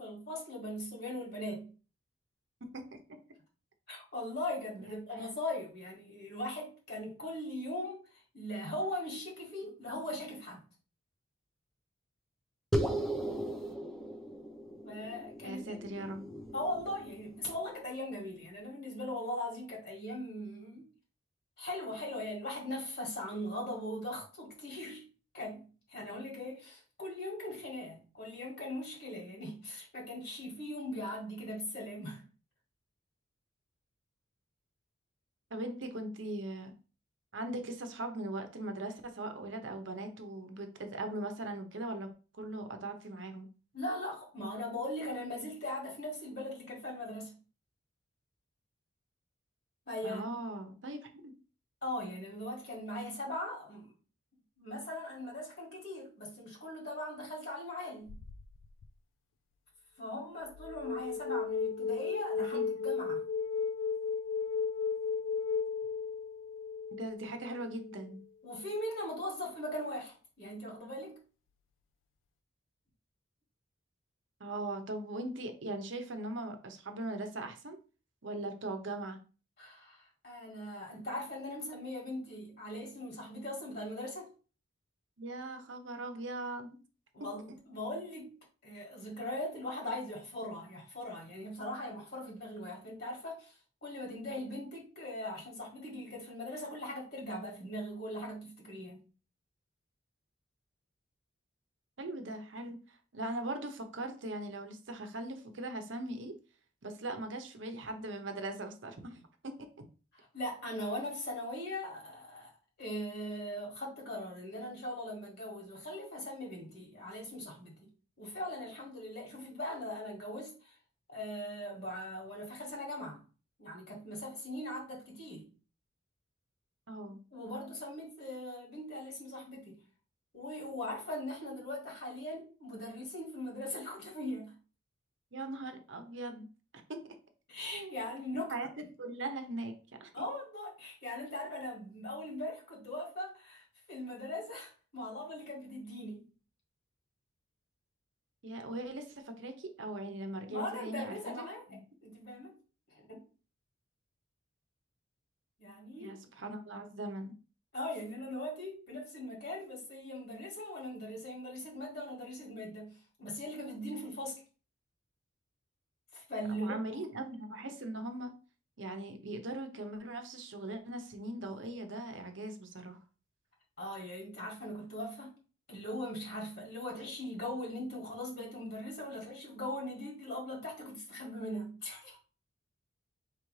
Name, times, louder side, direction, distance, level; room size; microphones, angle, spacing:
voice 1, 0.0-1.7 3.9-8.0 8.3-10.6 14.8-15.8 16.5-20.8 21.6-25.0 25.3-32.2 43.7-47.4 49.9-50.4 51.8-53.9 54.6-58.1 60.0-63.2 68.4-71.2 79.6-84.3 87.1-88.4 88.6-99.0 110.1-112.5 112.8-117.9 118.2-120.7 121.1-123.2 123.6-125.5 127.3-129.8 130.3-134.5 137.5-138.5 140.1-146.3 150.5-152.5 152.9-153.2 155.6-156.2 157.7-162.9 163.2-164.4 166.1-166.8 173.8-175.3 175.7-182.2, left 1 dB, 55° left, 1.8 m, -40 dB
voice 2, 2.6-3.2 4.8-5.3 15.4-16.2 35.5-36.7 37.3-42.1 42.3-43.5 50.0-51.3 62.5-62.7 66.9-68.2 74.4-77.8 78.2-79.2 85.2-86.8 87.2-87.3 102.0-106.3 106.8-109.7 126.9-127.2 135.3-136.5 136.9-137.2 137.7-138.0 138.5-140.3 148.4-151.1 156.0-157.3 166.5-168.3 168.8-173.0, right 2 dB, 75° right, 0.9 m, -40 dB
sound 1, 12.7-17.5, right 1 dB, ahead, 0.7 m, -37 dB
sound 2, 58.1-58.8 60.5-68.2, left 5 dB, 85° left, 0.3 m, -35 dB
4.8 x 3.3 x 3.2 m
head